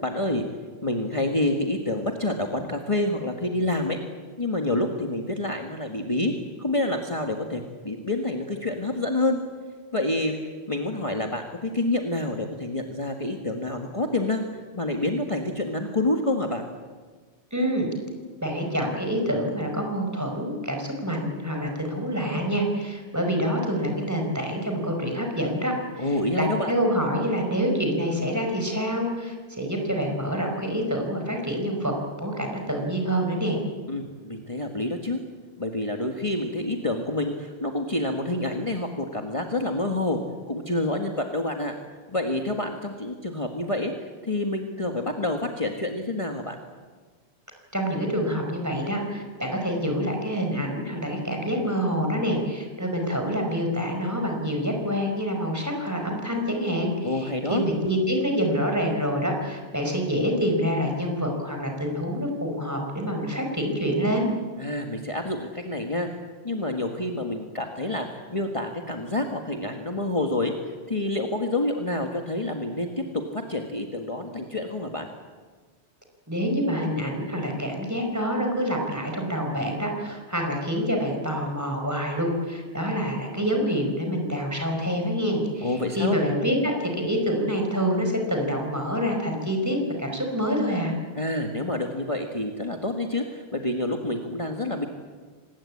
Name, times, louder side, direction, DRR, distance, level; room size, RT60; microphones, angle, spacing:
voice 1, 0.0-0.4 0.8-4.0 4.4-6.3 6.6-9.4 9.9-10.4 10.7-14.5 14.7-16.6 26.0-26.7 33.9-35.2 35.6-40.2 40.5-41.7 42.1-46.6 57.0-57.6 64.6-66.1 66.4-70.5 70.9-75.1 85.6-86.2 91.2-94.9, left 2 dB, 30° left, 3 dB, 1.8 m, -28 dB
voice 2, 17.5-17.9 18.4-33.6 47.7-64.3 76.3-90.9, equal, 15° right, 2 dB, 5.0 m, -27 dB
26.0 x 20.0 x 8.7 m, 1.5 s
omnidirectional pair, 1.2 m